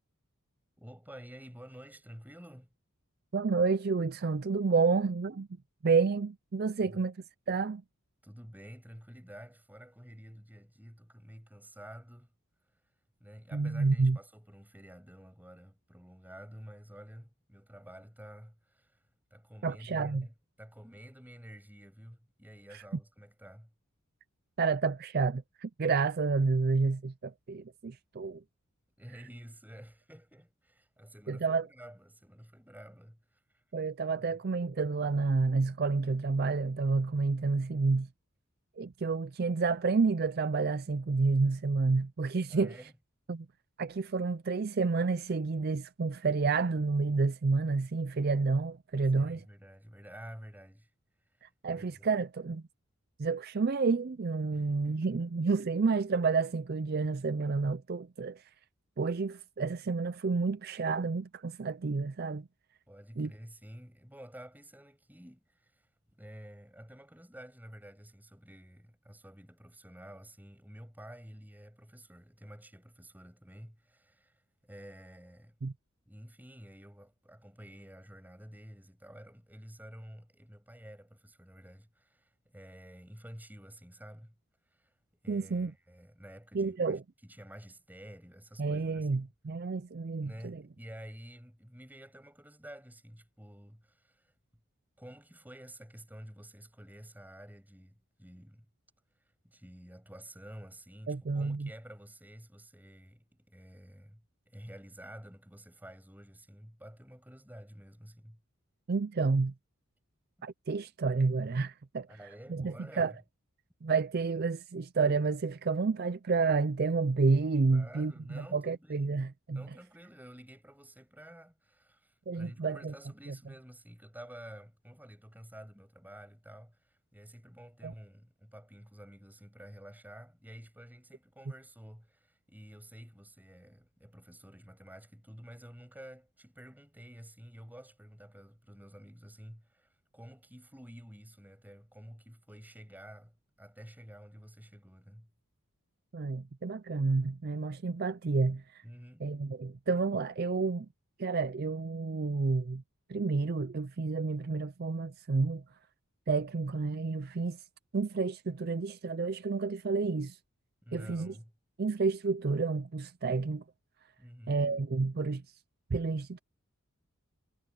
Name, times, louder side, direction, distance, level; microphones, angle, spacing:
voice 1, 0.8-2.7 6.8-7.1 8.2-12.3 13.2-19.0 19.3-23.7 29.0-33.4 34.1-34.3 42.5-42.9 49.1-50.9 51.4-52.1 54.5-55.3 62.9-75.6 76.1-84.3 84.7-84.9 85.2-89.3 90.2-94.3 95.0-98.6 99.4-108.4 112.1-113.2 117.7-119.2 119.5-145.3 148.8-149.3 160.8-161.5 164.2-164.6, equal, 10° right, 6.5 m, -51 dB
voice 2, 3.3-5.5 5.8-7.1 7.5-7.8 13.5-14.2 19.6-20.2 22.7-22.8 24.6-28.4 31.3-31.6 33.7-38.1 38.8-42.8 43.3-43.5 43.8-49.4 51.4-52.6 53.2-58.4 59.0-62.5 63.2-63.3 75.6-75.7 85.3-85.7 86.5-87.0 88.6-90.6 101.1-101.7 108.9-109.5 110.4-112.1 112.5-113.1 113.8-119.6 122.3-122.9 127.8-127.9 146.1-148.8 149.2-150.9 151.2-152.8 153.1-155.6 156.3-157.6 157.9-160.4 160.9-161.3 161.8-163.6 164.5-165.4 165.9-166.4, right 4 dB, 45° right, 0.4 m, -30 dB
head